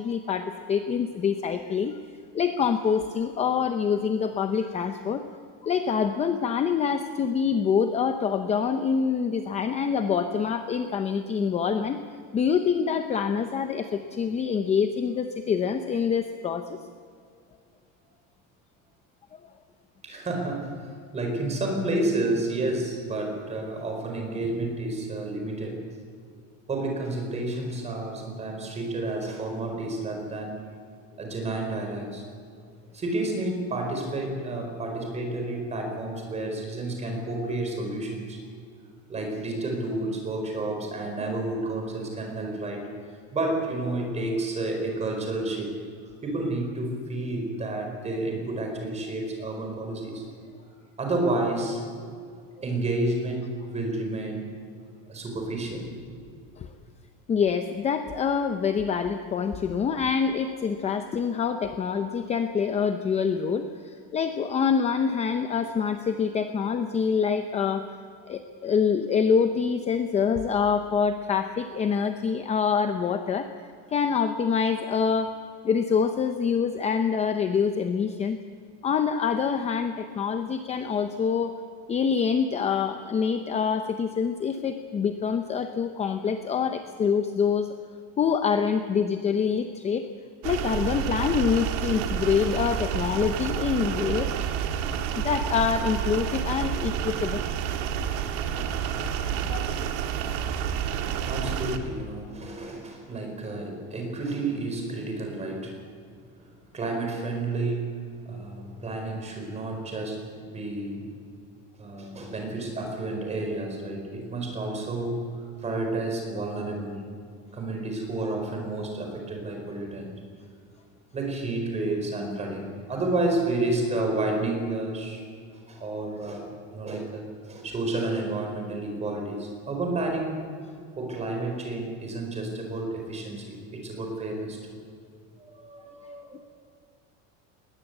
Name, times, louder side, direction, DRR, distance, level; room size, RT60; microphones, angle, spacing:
voice 1, 0.0-2.0 2.3-5.2 5.6-12.0 12.3-16.8 56.6-56.7 57.3-67.9 68.3-73.5 73.9-75.4 75.6-78.4 78.8-81.6 81.9-87.7 88.2-90.1 90.4-94.3 95.2-97.4 99.5-99.7, left 6 dB, 20° left, 8 dB, 0.6 m, -26 dB
voice 2, 20.0-25.8 26.7-30.5 31.2-32.2 32.9-38.4 39.1-42.9 43.3-45.7 46.2-50.2 51.0-51.8 52.6-54.5 55.1-56.1 101.2-105.8 106.7-111.1 111.8-117.0 117.5-120.2 121.1-125.2 125.7-130.4 131.0-134.7 135.4-136.5, right 2 dB, 20° right, 2 dB, 4.6 m, -30 dB
sound 1, 90.4-101.8, right 8 dB, 65° right, 2.0 m, -29 dB
20.0 x 20.0 x 8.1 m, 2.3 s
cardioid pair, 175°, 37 cm